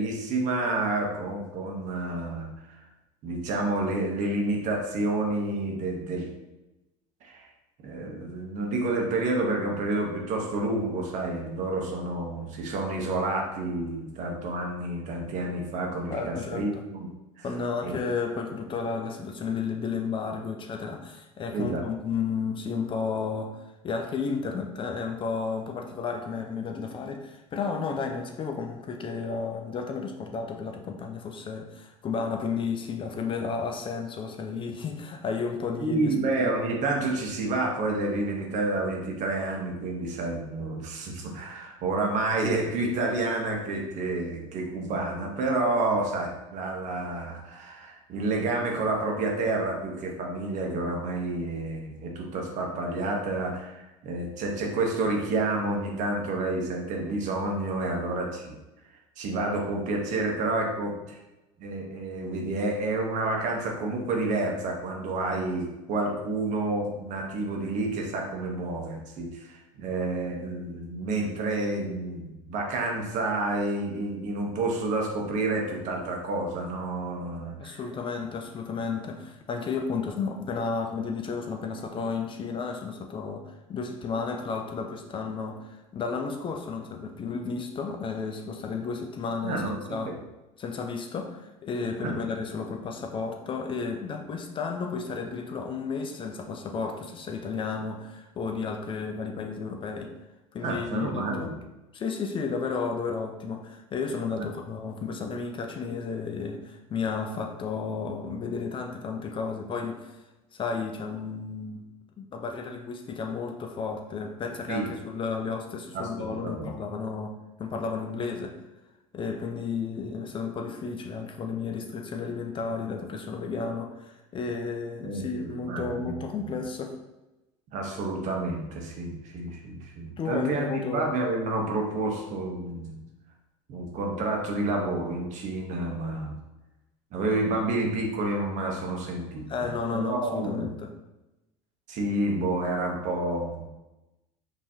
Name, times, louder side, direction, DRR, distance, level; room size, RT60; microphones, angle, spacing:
voice 1, 0.0-2.8 3.2-6.3 7.2-7.5 7.8-17.1 17.4-17.5 17.8-17.9 21.5-21.8 35.8-58.5 59.2-61.2 61.6-77.8 89.4-90.1 92.0-92.1 100.6-101.5 104.4-104.5 114.7-114.9 115.9-116.7 125.0-126.2 127.7-133.0 133.7-136.3 137.1-140.7 141.9-143.7, right 2 dB, 55° right, 0 dB, 1.1 m, -29 dB
voice 2, 16.1-16.8 17.4-36.5 77.6-90.1 90.6-100.1 100.5-101.5 101.9-110.2 110.5-111.9 112.2-118.6 119.1-127.0 130.2-131.1 139.5-140.9, left 5 dB, 35° left, 4 dB, 0.6 m, -32 dB
5.2 x 3.1 x 2.8 m, 1.0 s
supercardioid pair, 90°, 15 cm